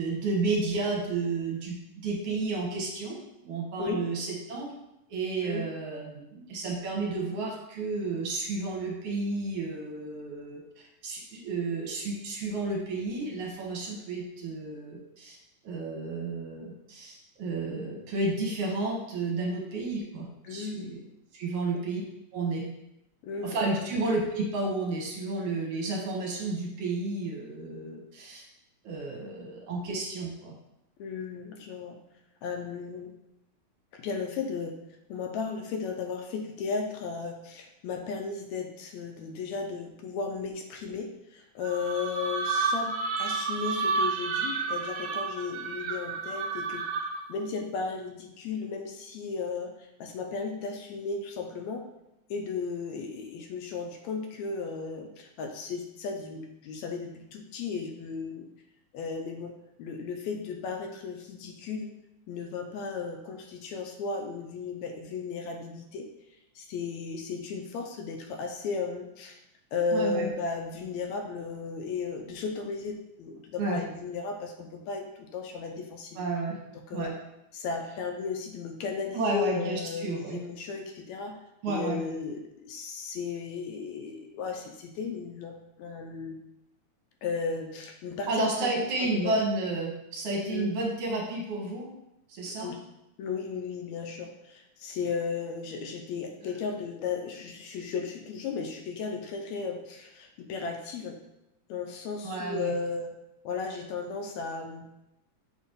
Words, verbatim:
de médias de du des pays en question, où on Oui. parle cette langue et Mmh. heu et ça me permet de voir que, suivant le pays, heu, su heu, sui suivant le pays, l'information peut être, heu heu heu, peut être différente d'un autre pays, quoi, Mmh. sui suivant le pays où on est. Mmh. Enfin, suivant le pays, pas où on est, suivant le les informations du pays, heu heu, en question, quoi. Mmh, je vois. Hem, bien le fait de pour ma part, le fait d'a d'avoir fait du théâtre, heu, m'a permis d'être de déjà de pouvoir m'exprimer, heu, sans assumer ce que je dis. C'est-à-dire que quand j'ai une idée en tête et que même si elle paraît ridicule, même si, heu, bah, ça m'a permis d'assumer tout simplement et de et et je me suis rendu compte que, heu, bah, c'est ça je je savais depuis tout petit et je me heu, mais bon, le le fait de paraître ridicule ne va pas, heu, constituer en soi une vulnéba vulnérabilité. C'est c'est une force d'être assez, hem, Ouais, ouais. heu, bah, vulnérable, heu et heu, de s'autoriser de d'abord à Ouais. être vulnérable parce qu'on peut pas être tout le temps sur la défensive. Ouais, ouais. Donc heu, Ouais. ça a permis aussi de me Ouais, canaliser, ouais, bien heu, sûr, mes ouais. émotions et cetera Ouais, et ouais. heu, c'est ouais, c'est c'était une en hem, heu, une partie Alors assez ça a été importante de une ma vie. bonne, heu, ça a été une Mmh. bonne thérapie pour vous? C'est ça? Oui. Oui, oui, oui, bien sûr. C'est, heu, j'ai j'étais quelqu'un de d'a je je je le suis toujours, mais je suis quelqu'un de très, très, heu, hyperactive dans le sens Ouais, où, ouais. heu, voilà, j'ai tendance à, mmh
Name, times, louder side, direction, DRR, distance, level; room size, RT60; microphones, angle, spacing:
voice 1, 0.0-3.2 3.4-4.7 5.1-10.6 11.0-15.4 15.6-21.0 21.3-22.0 22.3-22.7 23.4-28.4 28.8-30.5 69.9-70.3 73.6-73.8 76.2-76.6 76.9-77.1 79.1-80.4 81.6-82.0 88.3-91.9 92.3-92.7 102.2-102.7, right 3 dB, 60° right, -1 dB, 1.9 m, -31 dB
voice 2, 20.4-20.9 21.7-21.8 23.2-23.9 31.0-32.0 32.4-33.1 33.9-34.8 35.1-51.9 52.3-58.5 58.9-61.9 62.3-66.1 66.5-69.4 69.7-76.2 76.9-77.2 77.5-81.4 81.7-86.4 87.2-89.3 90.5-90.7 92.5-92.8 93.2-101.2 101.7-103.2 103.4-104.9, left 5 dB, 75° left, 4 dB, 1.8 m, -35 dB
sound 1, 41.6-47.3, right 4 dB, 80° right, 2.0 m, -30 dB
6.4 x 3.0 x 5.1 m, 0.87 s
omnidirectional pair, 3.4 m